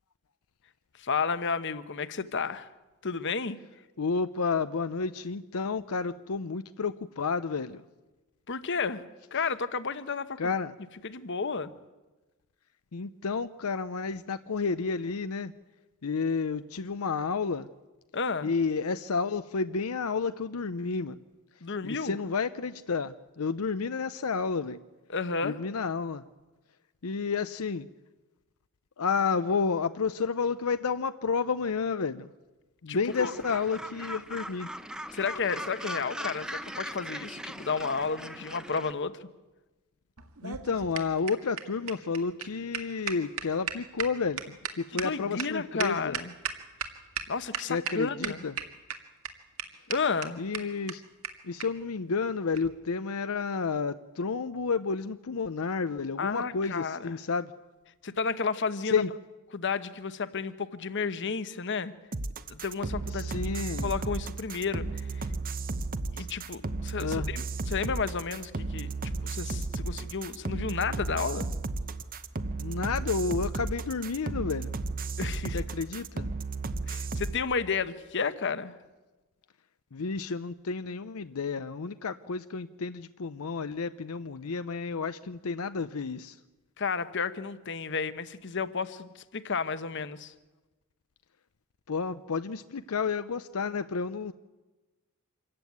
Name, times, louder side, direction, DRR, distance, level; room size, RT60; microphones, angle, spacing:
voice 1, 1.0-2.7 3.0-3.6 8.5-9.0 9.3-10.5 11.0-11.7 18.1-18.5 21.6-22.2 25.1-25.6 32.9-33.3 35.1-39.3 44.9-46.3 47.3-48.4 49.9-50.4 56.2-57.1 58.0-59.0 59.5-61.9 62.5-63.3 63.8-65.3 66.1-68.9 69.2-71.5 75.2-75.6 76.9-78.8 86.8-90.3, left 5 dB, 55° left, 13 dB, 1.0 m, -32 dB
voice 2, 4.0-7.8 10.4-10.7 12.9-15.5 16.0-17.7 18.4-21.2 21.8-24.8 25.4-26.2 27.0-27.9 29.0-32.3 32.8-34.7 40.4-46.2 47.6-48.6 50.4-51.0 51.4-57.5 58.8-59.1 63.1-63.9 66.2-66.3 67.0-67.3 72.6-74.7 75.5-76.3 79.9-86.4 91.9-94.3, left 5 dB, 80° left, 12 dB, 0.6 m, -31 dB
Gull seagull, 33.1-38.9, equal, 5° right, 0.9 m, -40 dB
sound 1, 40.2-46.9 47.2-47.3 47.5-47.9 48.2-48.9 49.2-49.3 49.6-49.7 49.9-50.0 50.2-50.3 50.5-50.6 50.9-51.0 51.2-51.3 51.6-51.7 52.5-52.7, right 7 dB, 70° right, 2.0 m, -34 dB
sound 2, 62.1-77.3, right 3 dB, 40° right, 0.9 m, -34 dB
26.0 x 14.5 x 9.4 m, 1.2 s
head